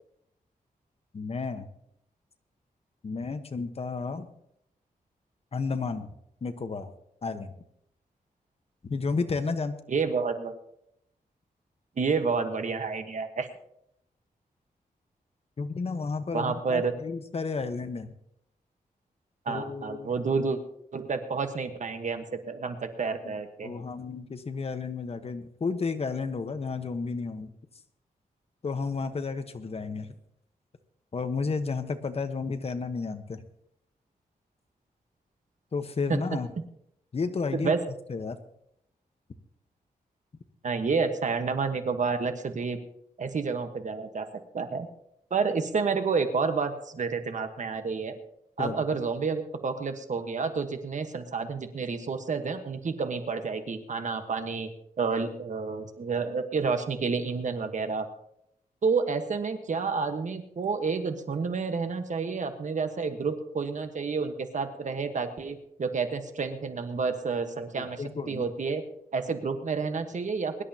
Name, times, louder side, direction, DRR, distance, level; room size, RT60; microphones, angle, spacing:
voice 1, 1.1-1.7 3.0-4.3 5.5-6.1 6.4-6.9 7.2-7.5 8.8-9.8 15.6-18.1 19.5-20.1 23.0-23.3 23.6-27.5 28.6-30.1 31.1-33.4 35.7-36.5 37.1-37.7 38.1-38.4 48.6-49.0 67.7-68.5, left 4 dB, 40° left, 8 dB, 1.1 m, -32 dB
voice 2, 9.9-10.5 12.0-13.5 16.3-16.9 19.4-20.6 20.9-23.7 36.1-36.2 37.5-37.8 40.6-42.8 43.2-44.3 44.5-44.9 45.3-48.2 48.6-54.7 55.0-58.1 58.8-68.8 69.1-70.6, right 5 dB, 55° right, 7 dB, 1.3 m, -29 dB
23.0 x 11.5 x 2.9 m, 0.75 s
wide cardioid pair, 120°, 15 cm